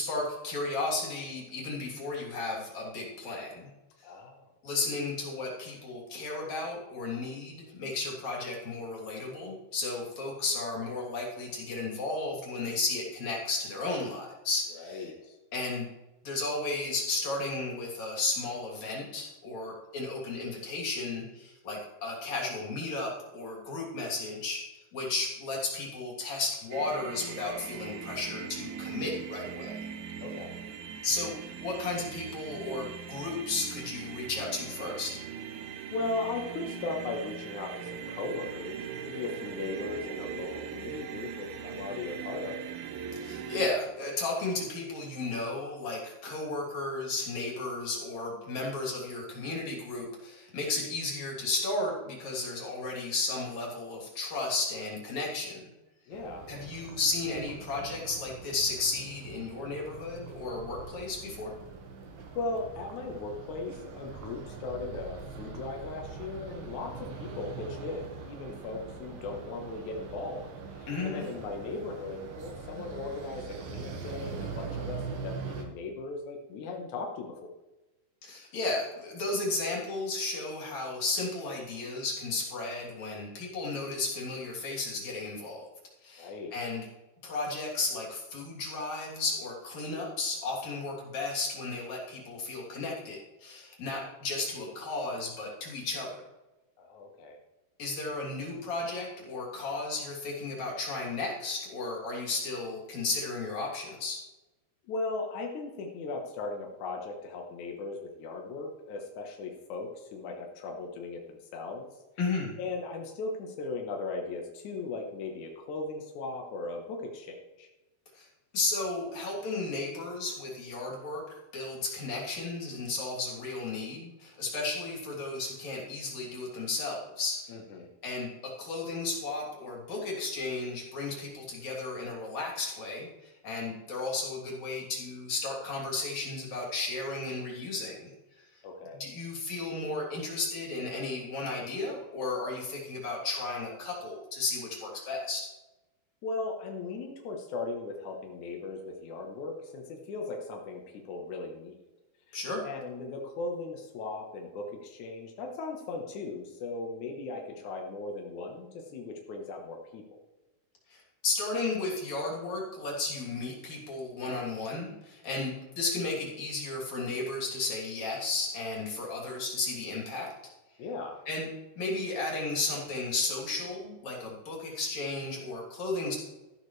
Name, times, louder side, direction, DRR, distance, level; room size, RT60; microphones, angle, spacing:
voice 1, 0.0-3.7 4.6-15.1 15.5-15.9 16.2-29.9 31.0-35.2 43.2-55.7 56.5-61.5 70.9-71.3 78.2-85.7 86.0-86.9 87.2-96.2 97.8-104.2 112.2-112.6 118.1-118.3 118.5-121.2 121.5-127.6 128.0-128.3 128.6-138.1 139.0-145.5 152.3-152.6 160.9-170.3 171.3-171.5 171.8-176.2, left 3 dB, 45° left, -2 dB, 4.0 m, -34 dB
voice 2, 4.0-4.5 14.8-15.4 30.2-30.5 35.9-42.6 56.1-56.5 62.3-70.5 70.7-77.4 86.2-86.5 96.8-97.4 104.9-111.9 112.6-117.7 127.5-127.9 138.6-139.0 146.2-151.7 152.3-152.4 152.6-160.0 170.8-171.2, left 3 dB, 70° left, 2 dB, 1.8 m, -37 dB
sound 1, 26.7-43.7, right 7 dB, 90° right, 3.4 m, -40 dB
sound 2, 56.1-75.7, right 5 dB, 60° right, 2.9 m, -42 dB
14.0 x 11.5 x 3.3 m, 1.1 s
omnidirectional pair, 5.1 m